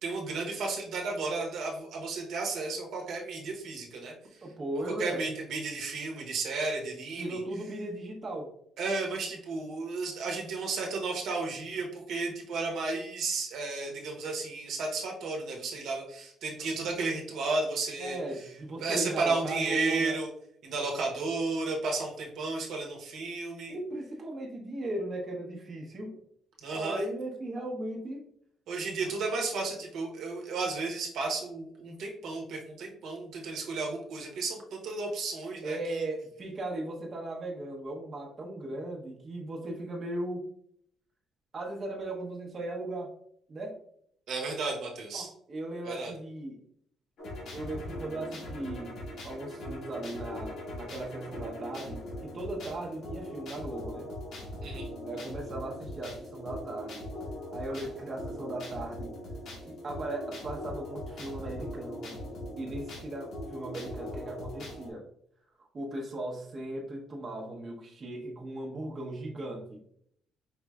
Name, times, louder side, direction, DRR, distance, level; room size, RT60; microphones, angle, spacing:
voice 1, 0.0-4.1 4.9-7.4 8.8-18.5 18.8-20.3 20.6-23.7 26.6-27.1 28.7-36.0 44.3-45.3 45.8-46.1 54.6-54.8, right 3 dB, 70° right, 0 dB, 0.9 m, -33 dB
voice 2, 4.4-5.2 7.2-8.5 18.0-20.2 23.7-26.1 26.7-28.3 35.6-40.4 41.5-43.1 43.5-43.7 45.1-46.6 47.5-49.0 49.2-54.1 55.0-57.0 57.5-59.1 59.7-62.2 62.6-65.0 65.6-69.8, right 1 dB, 30° right, -1 dB, 0.8 m, -37 dB
sound 1, 47.2-64.9, left 1 dB, 70° left, 1.4 m, -40 dB
5.1 x 3.1 x 2.3 m, 0.69 s
cardioid pair, 130°, 0 cm